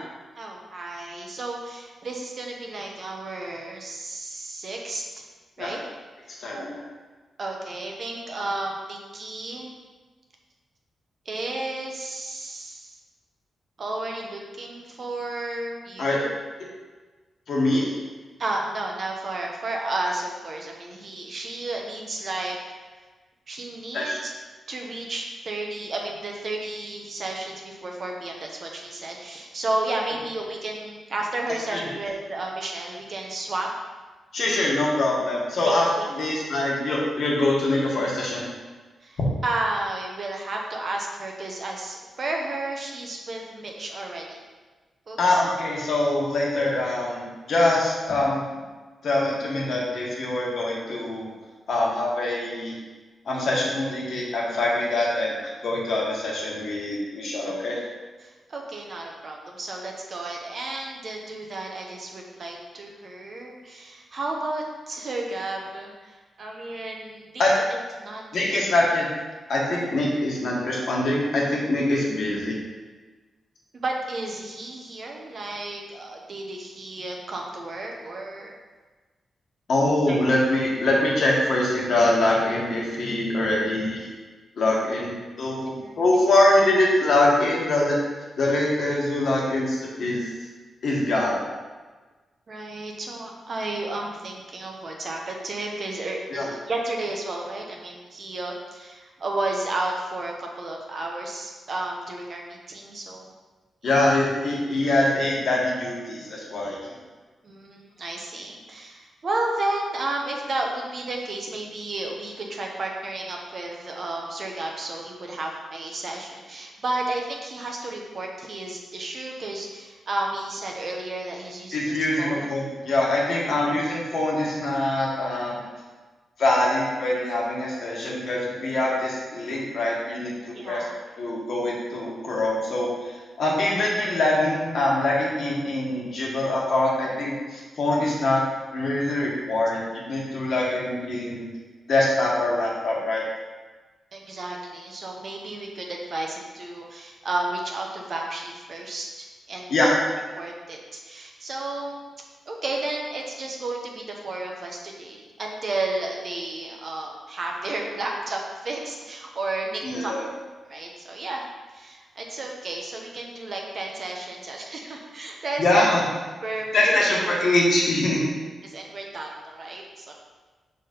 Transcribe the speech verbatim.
Oh, hi. So this is gonna be like our sixth, Yeah, right? it's time. Okay, I think um the key is already looking for I you. For me, Um, no, not for for us, of course. I mean, he she needs like she that's needs to reach thirty, I mean the thirty sessions before four p m. That's what she said. So yeah, maybe we can after her excuse session me. with uh, Michelle, we can swap. Sure, sure, no problem. So Thank after you. this, like you you go to Nico for a session. I will have to ask her because as per her, she's with Mitch already. Ah, Oops. okay. So later, um, just um, tell it to me that if you were going to um have a um session with Nikki, I'm fine with that, and I'm going to have a session with Michelle. Okay. Okay, not a problem. So let's go ahead and uh, do that. I just replied to her. How about uh, Gab? I mean, I Nick is not Nick is not yet. I think Nick is not responding. I think Nick is busy. But is he here? Like, uh, did he uh, come to work or Oh, like? let me let me check first in the login if he already logged in. So so far he didn't log in. The la- the latest who logins is is Gab. Right. So I am thinking of what's happened to him because er, Yeah. l- yesterday as well, right? I mean, he uh, uh, was out for a couple of hours um during our meeting. So Yeah, he, maybe. he, he had a daddy duties. That's why. Mm, I see. Well, then, um, if that would be the case, maybe we could try partnering up with um Sir Gab so he would have my session. But I think he has to report his issue because um he said earlier that he's using It's his using a phone. phone. Yeah, I think um using phone is not um valid when having a session because we have this link, right? You need to press Yeah. to go into Chrome. So um even you logging um logging in in Gmail account, I think phone is not really required. You need to log in in desktop or laptop, right? Exactly. So maybe we could advise him to um, reach out to Vamshi first and Yeah. then report it. So, okay, then it's just going to be the four of us today until they um, have their laptop fixed or Nick come Yeah. in, right? So, yeah, it's okay. So we can do like ten sessions at ten Yeah. sessions per Test session per person each. and we're done, right? So,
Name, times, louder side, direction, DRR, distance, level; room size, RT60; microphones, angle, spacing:
voice 1, 0.4-5.2 5.6-5.8 6.5-6.7 7.4-9.7 11.2-12.9 13.8-16.4 18.4-22.6 23.5-24.3 24.7-33.7 35.6-36.3 39.0-44.4 45.1-45.4 53.3-53.4 58.2-67.4 67.7-68.7 73.7-78.6 80.1-80.2 85.8-86.0 92.5-103.3 103.8-103.9 107.4-122.5 123.4-123.8 130.5-131.0 144.1-149.8 150.4-152.0 152.5-160.2 160.7-161.4 161.7-165.9 166.4-167.4 168.6-170.1, right 2 dB, 45° right, 0 dB, 1.0 m, -32 dB
voice 2, 6.3-6.8 16.0-16.2 17.5-17.9 23.9-24.2 31.9-32.0 34.3-38.4 45.2-48.4 49.0-51.3 51.7-52.8 53.2-55.3 55.6-57.8 67.4-67.5 68.3-69.1 69.5-72.5 79.7-84.1 84.6-88.0 88.4-90.3 90.8-91.4 96.3-96.5 103.8-106.9 121.7-125.6 126.4-130.8 131.2-138.4 138.7-141.4 141.9-143.2 149.7-150.0 159.8-160.2 165.6-166.0 166.7-168.3, left 2 dB, 60° left, -3 dB, 1.7 m, -24 dB
5.7 x 4.1 x 5.4 m, 1.3 s
wide cardioid pair, 140°, 0 cm